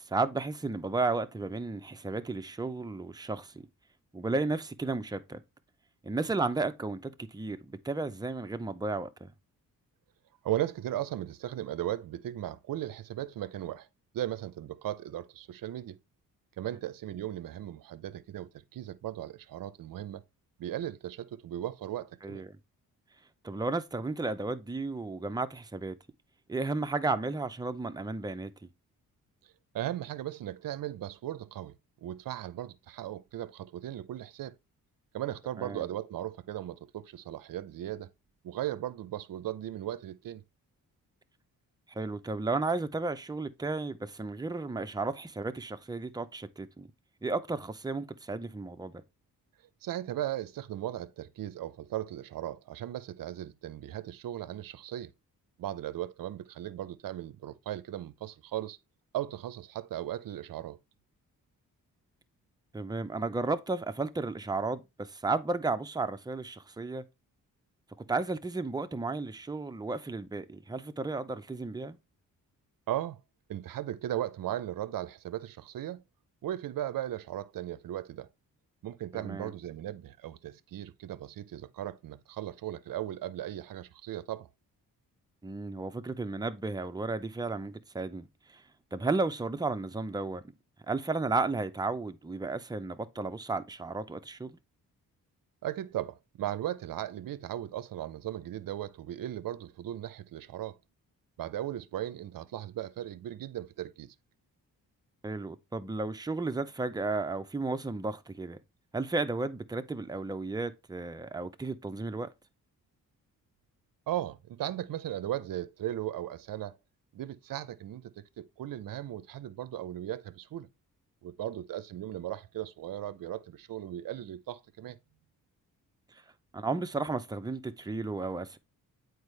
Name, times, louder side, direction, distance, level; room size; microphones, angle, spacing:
voice 1, 0.1-3.6 4.1-5.4 6.0-9.3 22.2-22.6 23.4-26.0 26.5-28.5 35.6-35.8 41.9-46.9 47.2-48.9 62.7-67.0 68.1-72.0 79.1-79.5 85.4-88.6 88.9-90.4 90.9-94.5 105.2-108.6 108.9-112.3 126.5-128.6, right 3 dB, 10° right, 0.6 m, -33 dB
voice 2, 10.4-13.9 14.1-16.0 16.6-20.2 20.6-22.4 29.7-34.5 35.1-38.1 38.4-40.4 49.8-55.1 55.6-58.8 59.1-60.8 72.9-73.2 73.5-76.0 76.4-78.3 78.8-84.5 95.6-100.8 101.4-104.1 114.1-116.8 117.1-118.1 118.4-120.7 121.2-125.0, right 12 dB, 65° right, 0.6 m, -37 dB
8.0 x 4.6 x 3.2 m
cardioid pair, 65°, 37 cm